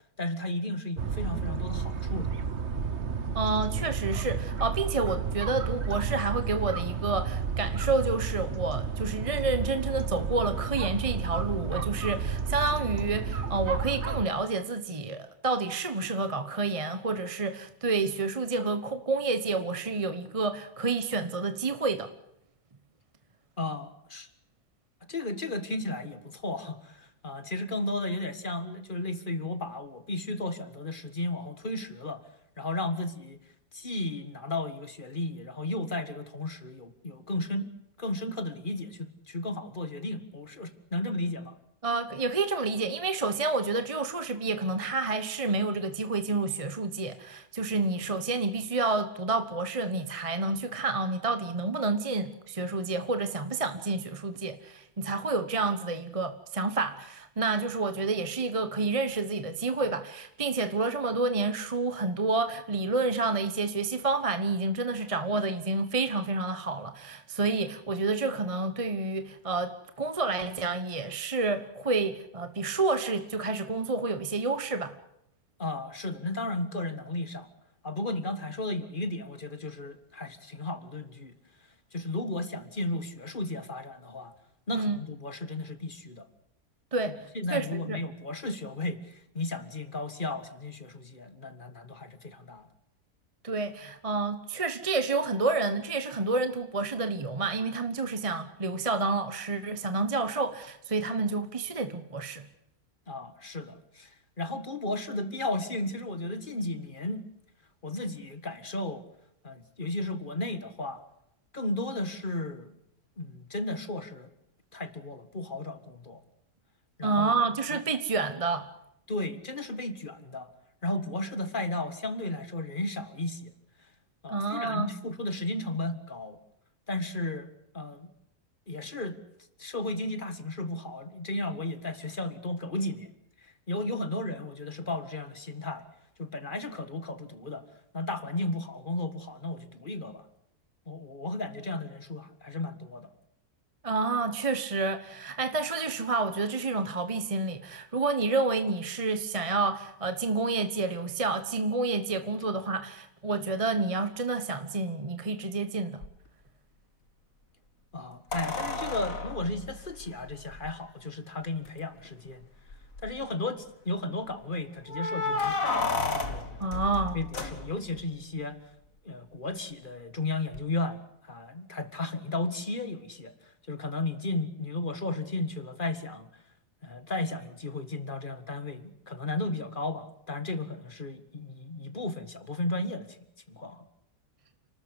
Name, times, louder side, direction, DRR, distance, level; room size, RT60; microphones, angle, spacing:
voice 1, 0.2-2.3 23.6-24.3 25.1-32.2 32.6-33.4 33.7-37.7 38.0-41.6 75.6-77.5 77.8-81.3 81.9-84.3 84.7-86.3 87.1-92.7 103.1-107.2 107.8-109.0 109.4-111.0 111.5-112.7 113.2-114.3 114.7-116.2 117.0-117.3 117.7-117.8 119.1-120.5 120.8-123.5 124.2-126.4 126.9-127.5 127.7-128.1 128.7-129.2 129.6-133.1 133.7-135.8 136.2-137.6 137.9-140.2 140.9-143.1 157.9-162.4 163.0-166.5 167.1-168.6 169.1-173.3 173.7-176.3 176.8-183.1 183.5-183.8, left 2 dB, 35° left, 11 dB, 2.0 m, -34 dB
sound 1, 1.0-14.3, right 6 dB, 50° right, 1.5 m, -31 dB
voice 2, 3.3-22.1 41.8-75.0 84.7-85.0 86.9-87.2 87.5-88.0 93.4-102.4 117.0-118.7 124.3-124.9 143.8-156.0 166.6-167.2, right 3 dB, 25° right, 10 dB, 1.2 m, -29 dB
sound 2, 156.0-156.1 158.3-160.7 161.7-161.8 162.0-162.1 162.7-163.2 164.9-168.0 170.5-170.6, left 3 dB, 60° left, 2.6 m, -32 dB
30.0 x 13.5 x 9.8 m, 0.78 s
omnidirectional pair, 1.6 m